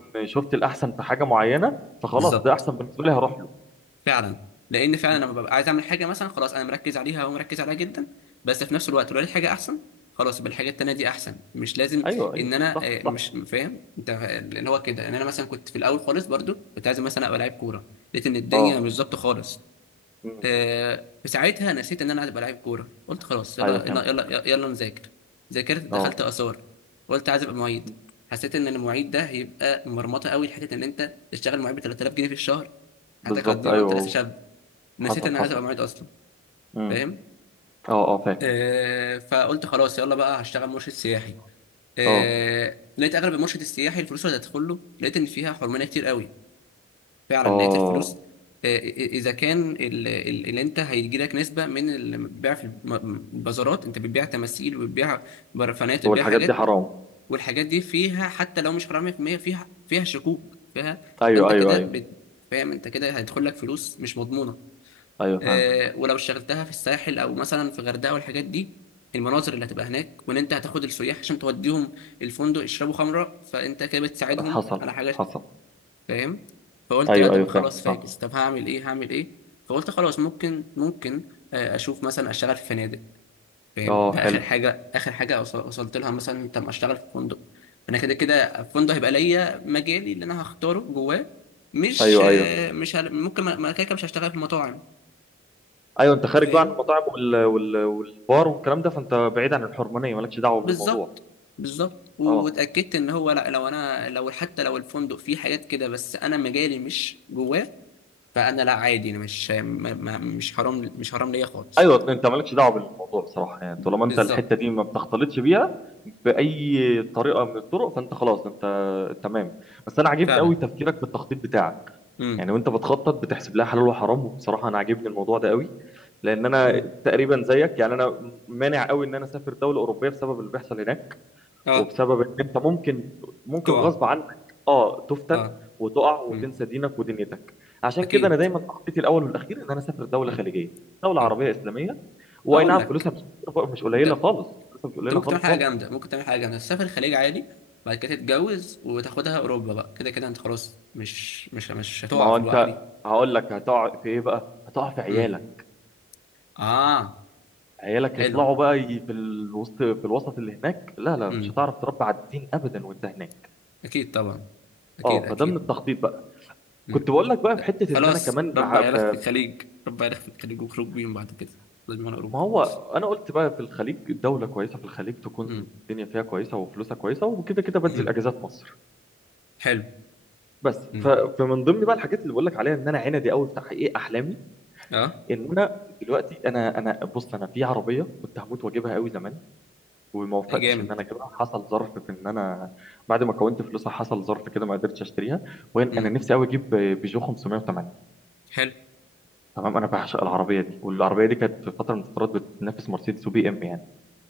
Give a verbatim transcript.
شفت الاحسن في حاجه معينه، فخلاص ده بالظبط. احسن بالنسبه لي هروح له. فعلا، لان فعلا لما ببقى عايز اعمل حاجه مثلا، خلاص انا مركز عليها ومركز عليها جدا، بس في نفس الوقت لو لقيت حاجه احسن، خلاص يبقى الحاجه التانيه دي احسن. مش لازم ايوه ايوه، ان انا صح آه، صح. مش فاهم انت، اللي هو كده ان انا مثلا كنت في الاول خالص برضو كنت عايز مثلا ابقى لاعب كوره، لقيت ان الدنيا اه. مش ظابطه خالص. مم. آه، في ساعتها نسيت ان انا عايز ابقى لاعب كوره، قلت خلاص ايوه يلا يلا فهمت. يلا, يلا نذاكر. ذاكرت، اه. دخلت اثار، قلت عايز ابقى معيد. حسيت ان المعيد ده هيبقى مرمطه قوي، حته ان انت تشتغل معيد ب ثلاثة آلاف جنيه في الشهر، حياتك بالظبط هتضيع وانت لسه ايوه. شاب. نسيت حصل ان انا عايز حصل. ابقى معيد اصلا. مم. فاهم؟ اه اه فاهم. آه، فقلت خلاص يلا بقى هشتغل مرشد سياحي. اه. آه، لقيت اغلب المرشد السياحي الفلوس اللي هتدخل له لقيت ان فيها حرمانيه كتير قوي. فعلا لقيت الفلوس، اه. آه، اذا كان ال- ال- اللي انت هيجي لك نسبه من البيع في الم- البازارات، انت بتبيع تماثيل وبتبيع برفانات وبتبيع والحاجات دي حاجات، حرام. والحاجات دي فيها حتى لو مش حرام مية في المية، فيها فيها شكوك فيها. ايوه فانت ايوه كده ايوه. بت- فاهم؟ انت كده هيدخل لك فلوس مش مضمونه. ايوه فهمت. آه، ولو اشتغلتها في الساحل او مثلا في غردقه والحاجات دي، المناظر اللي هتبقى هناك، وان انت هتاخد السياح عشان توديهم الفندق يشربوا خمره، فانت كده بتساعدهم على حصل حاجه. حصل. فاهم؟ فقلت لا، ايوه ده ايوه فاهم خلاص صح. فاكس. طب هعمل ايه هعمل ايه فقلت خلاص ممكن ممكن آه، اشوف مثلا اشتغل في فنادق. فاهم؟ اه ده اخر حلو. حاجه اخر حاجه وص- وصلت لها مثلا. طب اشتغل في فندق، انا كده كده الفندق هيبقى ليا مجالي اللي انا هختاره جواه. مش ايوه ايوه آه، مش ه- ممكن ما ما- كده كده مش هشتغل في المطاعم. ايوه، انت خارج بقى عن فاهم؟ المطاعم وال... وال... والبار والكلام ده، فانت بعيد عن الحرمانيه، مالكش دعوه بالموضوع. بالظبط بالظبط. اه. واتاكدت ان هو لا، لو انا لو حتى لو الفندق فيه حاجات كده بس انا مجالي مش جواه، فانا لا عادي، انا مش ما ما- مش حرام مش حرام ليا خالص. ايوه، انت مالكش دعوه بالموضوع بصراحه، يعني طالما انت الحته بالظبط دي ما بتختلطش بيها باي طريقه من الطرق، فانت خلاص انت تمام. بس انا عاجبني قوي فعلا. تفكيرك في التخطيط بتاعك، يعني امم. وانت بتخطط بتحسب لها حلال وحرام، وبصراحه انا عاجبني الموضوع ده قوي. لان انا امم. تقريبا زيك، يعني انا مانع قوي ان انا اسافر دوله اوروبيه بسبب اللي بيحصل هناك، اه. وبسبب ان انت ممكن ممكن تقع. غصب عنك اه تفتن اه. وتقع امم. وتنسى دينك ودنيتك. عشان كده انا اكيد. دايما تخطيطي الاول والاخير ان انا اسافر دوله امم. خليجيه، دوله امم. عربيه اسلاميه. واي اقول نعم فلوسها لك، مش مش انت قليله خالص، فلوسها مش انت قليله ممكن تعمل خالص حاجه خالص. جامده ممكن تعمل حاجه جامده تسافر الخليج عادي، بعد كده تتجوز وتاخدها اوروبا بقى. كده كده انت خلاص مش مش مش ما هتقع هو في الوقعه انت، دي. هقول لك هتقع في ايه بقى، هتقع في امم. عيالك. اه. عيالك حلو. يطلعوا بقى ي- في الوسط في الوسط اللي هناك، لا لا مش امم. هتعرف تربي على الدين ابدا وانت هناك. اكيد طبعا. اكيد اه، فده من اكيد. التخطيط بقى. مم. كنت بقول لك بقى في حته ان انا خلاص كمان ربى عيالك في ه- الخليج، ربى عيالك في الخليج وخروج بيهم بعد كده لازم على ما اوروبا. هو انا قلت بقى في الخليج، دولة كويسة في الخليج تكون مم. الدنيا فيها كويسة وفلوسها كويسة، وكده كده بنزل مم. اجازات مصر. حلو. بس ف- مم. فمن ضمن بقى الحاجات اللي بقول لك عليها ان انا عندي قوي في تحقيق احلامي، اه. ان انا دلوقتي انا انا بص، انا في عربية كنت هموت واجيبها قوي زمان، وما وفقتش ان انا جامد. اجيبها. حصل ظرف في ان انا بعد ما كونت فلوسها حصل ظرف كده ما قدرتش اشتريها. وانا مم. نفسي قوي اجيب بيجو خمسمية وتمانية. حلو. تمام، انا بعشق العربية دي، والعربية دي كانت في فترة من الفترات بتنافس مرسيدس وبي ام يعني.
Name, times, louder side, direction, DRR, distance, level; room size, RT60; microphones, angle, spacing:
voice 1, 0.1-1.7 2.0-3.5 12.1-12.5 18.5-18.7 20.2-20.4 23.6-24.0 25.9-26.1 33.2-34.1 35.0-35.2 36.7-37.0 37.8-38.4 42.0-42.2 47.5-48.1 56.0-56.9 61.2-61.9 65.2-65.6 74.4-74.8 77.1-77.9 83.8-84.4 92.0-92.5 96.0-101.1 102.3-102.4 111.8-115.7 116.2-119.5 120.0-121.7 122.4-125.7 126.0-131.0 131.8-133.1 133.5-134.2 134.7-135.4 135.8-137.3 137.8-140.7 141.0-141.9 142.4-143.0 143.5-144.4 144.8-145.6 152.1-152.7 153.0-154.4 154.7-155.4 157.8-163.3 165.0-166.1 166.9-169.1 172.3-178.3 180.6-180.7 181.0-184.4 185.3-185.7 186.0-188.1 188.4-189.4 190.1-190.6 190.9-197.9 199.6-201.5 201.9-203.8, equal, ahead, 12 dB, 0.4 m, -23 dB
voice 2, 4.1-4.4 4.7-8.1 8.4-9.8 10.2-12.1 12.4-17.8 18.1-19.6 20.4-24.9 25.5-26.6 27.1-27.8 28.3-32.7 33.2-34.3 35.0-35.9 36.9-37.2 38.4-41.3 42.0-46.3 47.3-48.1 48.6-56.5 57.3-60.4 60.7-61.0 61.3-62.0 62.5-64.5 65.4-68.7 69.1-75.2 76.1-76.4 76.9-79.3 79.7-81.2 81.5-83.0 83.8-87.4 87.9-91.3 91.7-94.8 96.4-96.7 100.6-101.0 101.6-101.9 102.2-107.7 108.4-111.7 113.8-114.4 120.3-120.5 122.2-122.4 126.6-126.8 131.7-131.8 133.7-133.9 135.3-135.5 136.3-136.5 138.1-138.3 140.3-140.4 141.2-141.3 142.5-142.9 144.0-144.1 145.1-147.4 147.9-150.7 150.9-152.7 155.1-155.3 156.6-157.1 158.2-158.4 161.3-161.5 163.9-164.4 165.1-165.5 166.9-167.0 167.9-168.2 168.5-169.5 169.9-171.5 171.9-172.3 175.4-175.7 177.9-178.1 179.6-179.9 180.9-181.1 184.9-185.1 190.5-190.9 195.9-196.1 198.5-198.7 200.3-200.4, left 7 dB, 75° left, 21 dB, 0.4 m, -25 dB
13.5 x 7.3 x 8.5 m, 0.95 s
head